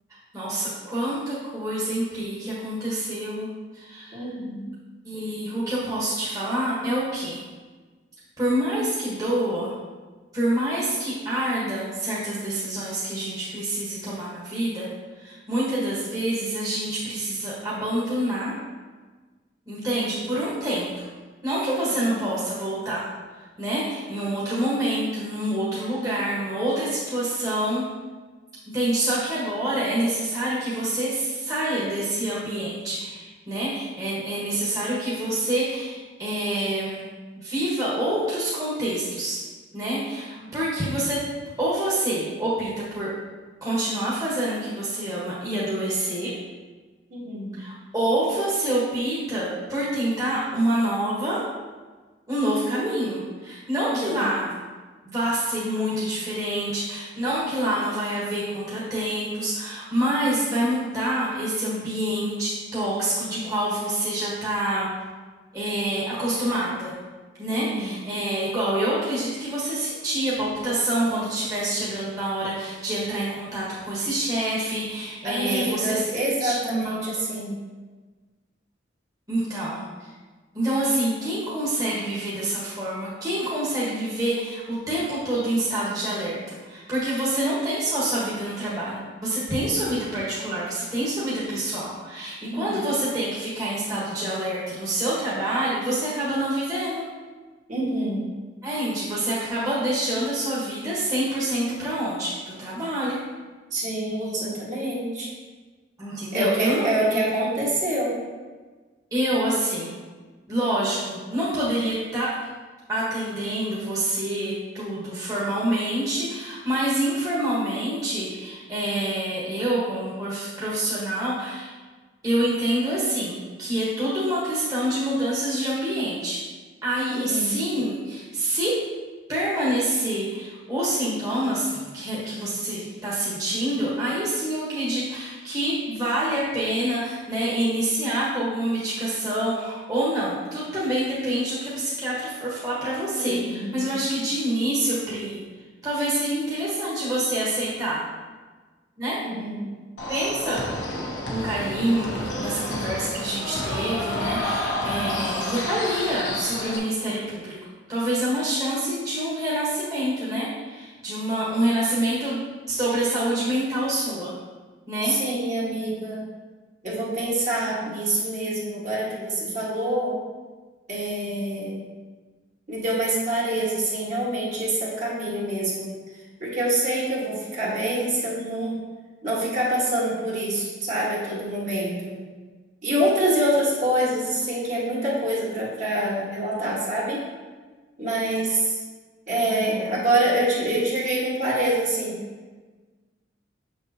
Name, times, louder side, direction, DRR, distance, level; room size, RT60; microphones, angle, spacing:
voice 1, 0.3-3.5 3.7-4.2 5.0-7.4 8.4-9.7 10.3-14.9 15.2-18.5 19.7-21.0 21.4-23.1 23.6-27.9 28.7-37.0 37.4-39.4 39.7-41.2 41.6-43.1 43.6-46.3 47.5-51.5 52.3-54.5 55.0-64.9 65.5-66.9 67.4-76.0 76.4-77.1 79.3-80.1 80.5-97.1 98.6-103.2 106.0-107.2 109.1-110.0 110.5-112.5 112.9-121.7 122.2-126.4 126.8-128.9 129.3-145.4 145.8-148.1 149.0-149.2 150.1-150.7 151.2-157.6 157.9-164.3 164.9-165.2 189.5-190.0, right 1 dB, 20° right, -9 dB, 1.4 m, -27 dB
voice 2, 4.1-4.7 21.7-22.1 40.4-40.5 47.1-47.6 53.9-54.3 67.5-68.0 75.2-77.5 92.4-92.8 97.7-98.3 103.7-105.3 106.3-108.2 127.1-127.6 143.2-143.9 149.2-149.6 154.9-155.3 165.0-166.2 166.8-170.2 170.9-171.8 172.7-175.9 176.4-178.8 179.2-182.2 182.8-187.2 188.0-188.8 189.3-192.2, right 1 dB, 40° right, -6 dB, 1.8 m, -26 dB
sound 1, 150.0-156.8, left 1 dB, 75° left, 1.1 m, -30 dB
6.9 x 6.3 x 2.9 m, 1.3 s
head